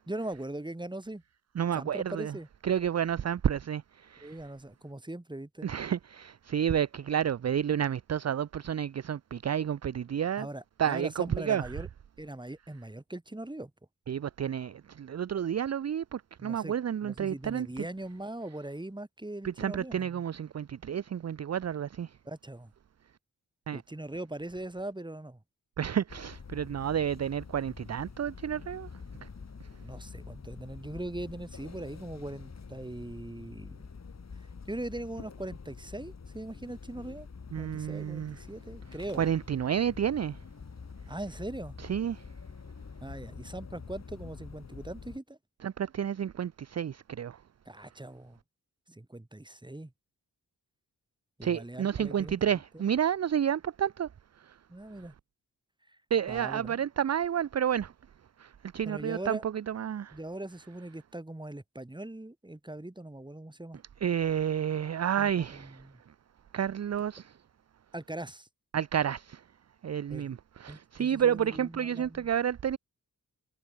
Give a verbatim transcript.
Yo no me acuerdo quién ganó, sí. No me Sampras acuerdo. parece. Creo que ganó Sampras, sí. Sí, ganó, Sa- como siempre, ¿viste? Sí, pero es que claro, pedirle un amistoso a dos personas que son picadas y competitivas Ahora, está ahora bien Sampras era complicado. mayor, era mayor, es mayor que el Chino Ríos, po. Sí, pues tiene. El otro día lo vi porque no No me sé, acuerdo, lo no sé si tiene entrevistaron. diez años más o por ahí más que el Pete Chino Sampras Ríos, tiene ¿no? como cincuenta y tres, cincuenta y cuatro, algo así. Cacha, po. Y Eh, el Chino Ríos parece de esa edad, pero no. pero, pero no, debe tener cuarenta y tantos el Chino Río. No sé cuánto debe tener. Yo creo que debe tener, sí, por ahí como cuarenta y... Yo creo que tiene como unos cuarenta y seis, ¿se imagina el Chino Ríos? cuarenta y seis, Mm, cuarenta y siete, creo. cuarenta y nueve tiene. Ah, ¿en serio? Sí, Ah, ya. ¿Y Sampras cuánto? ¿Como cincuenta y tanto, dijiste? Sampras tiene cincuenta y seis, creo. Cacha, po. cincuenta y seis. Sí, Igual es no harto cincuenta y tres. diferente. Mira, no se llevan por tanto. Ah, mira. Eh, eh, No, pero... aparenta más igual, pero bueno. El Chino Bueno, y Río está un ahora, poquito más. y ahora se supone que está como el español, el cabrito, no me acuerdo cómo se llama. Eh, ay, Eh, Carlos Alcaraz. Alcaraz, el Él, mismo. él, él Sí, se pero supone por que ejemplo, viene yo siento ganando. que ahora el tenis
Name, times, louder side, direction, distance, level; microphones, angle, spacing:
voice 1, 0.1-1.2 1.7-2.5 4.2-5.7 10.4-11.9 12.2-13.7 16.4-16.7 17.0-20.2 22.2-22.7 23.7-25.4 29.8-33.9 34.6-37.3 37.6-39.3 41.1-41.7 43.0-45.4 47.7-48.4 48.9-49.9 51.4-52.6 54.7-55.1 56.3-56.8 58.8-59.4 60.1-63.8 65.2-66.0 67.9-68.5 70.1-70.4 70.7-72.3, right 1 dB, 15° right, 4.8 m, -40 dB
voice 2, 1.6-2.3 2.6-4.4 5.6-10.5 10.8-11.7 14.1-17.8 19.4-22.1 23.7-23.8 25.8-28.9 29.2-29.3 37.5-38.4 39.1-40.4 41.8-42.2 45.6-47.4 51.4-54.1 54.4-54.6 56.1-57.9 58.4-60.2 64.0-65.8 66.5-67.3 68.7-69.4 69.8-72.8, right 9 dB, 45° right, 0.6 m, -30 dB
romania church room tone, 26.1-45.2, left 5 dB, 50° left, 3.7 m, -46 dB
wide cardioid pair, 90°, 35 cm